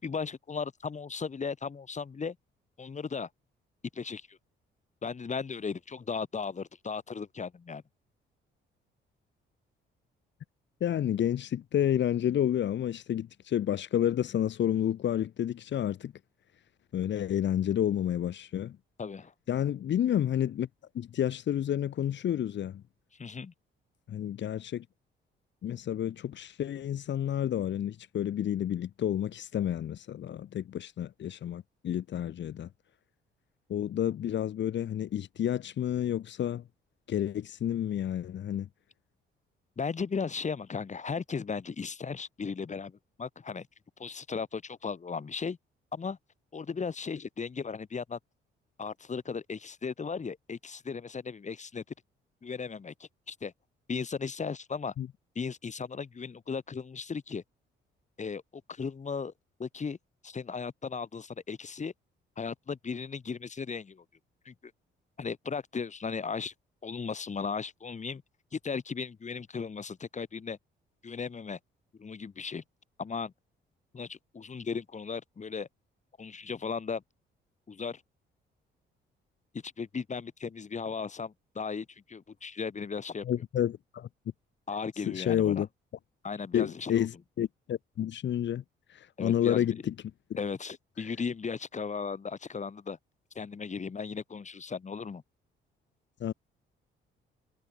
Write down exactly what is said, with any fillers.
Bir başka konularda tam olsa bile, tam olsam bile onları da ipe çekiyor. Ben de, ben de öyleydim. Çok daha dağılırdım, dağıtırdım kendim yani. Yani gençlikte eğlenceli oluyor ama işte gittikçe başkaları da sana sorumluluklar yükledikçe artık böyle eğlenceli olmamaya başlıyor. Tabii. Yani bilmiyorum hani mesela ihtiyaçlar üzerine konuşuyoruz ya. Hani gerçek mesela böyle çok şey insanlar da var. Hani hiç böyle biriyle birlikte olmak istemeyen mesela. Tek başına yaşamak iyi tercih eden. O da biraz böyle hani ihtiyaç mı yoksa gereksinim mi yani? Hani Bence biraz şey ama kanka, herkes bence ister biriyle beraber olmak. Hani çünkü pozitif tarafları çok fazla olan bir şey. Ama orada biraz şey işte denge var. Hani bir yandan artıları kadar eksileri de var ya. Eksileri mesela ne bileyim, eksi nedir? Güvenememek. İşte bir insan istersin ama bir ins- insanlara güvenin o kadar kırılmıştır ki e, o kırılmadaki senin hayattan aldığın sana eksi hayatına birinin girmesine de engel oluyor. Çünkü hani bırak diyorsun, hani aşık olunmasın, bana aşık olmayayım. Yeter ki benim güvenim kırılmasın. Tekrar birine güvenememe durumu gibi bir şey. Ama bunlar çok uzun derin konular, böyle konuşunca falan da uzar. Hiç bir, bir- ben bir temiz bir hava alsam daha iyi. Çünkü bu düşünceler beni biraz şey yapıyor. evet, Ağır geliyor şey yani bana. oldu. Aynen, E- biraz şey oldum. Eski düşününce Evet, anılara biraz bir, gittik. evet, bir yürüyeyim, bir açık hava alanda, açık alanda da kendime geleyim. Ben yine konuşuruz seninle, olur mu?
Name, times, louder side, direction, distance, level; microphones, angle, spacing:
voice 1, 0.0-2.4 2.8-3.3 3.9-4.4 5.0-7.8 19.0-19.3 23.2-23.5 39.8-43.7 44.0-45.6 45.9-46.2 46.5-48.2 48.8-51.8 52.4-53.5 53.9-54.9 55.4-57.4 58.2-59.3 59.6-60.0 60.2-61.9 62.4-64.0 64.4-64.7 65.2-66.5 66.8-68.2 68.5-70.6 71.0-71.6 72.0-72.6 73.0-73.3 73.9-75.7 76.2-77.0 77.7-78.0 79.5-83.3 84.7-85.7 86.2-87.1 89.2-89.7 90.4-93.0 93.3-95.2, left 5 dB, 35° left, 5.8 m, -36 dB
voice 2, 10.8-16.1 16.9-18.8 19.5-20.7 20.9-22.8 24.1-24.8 25.6-32.7 33.7-36.6 37.1-38.7 55.0-55.1 83.2-84.1 85.1-85.7 86.5-88.6 88.9-89.9 96.2-96.3, left 10 dB, 65° left, 2.9 m, -30 dB
cardioid pair, 90°, 20 cm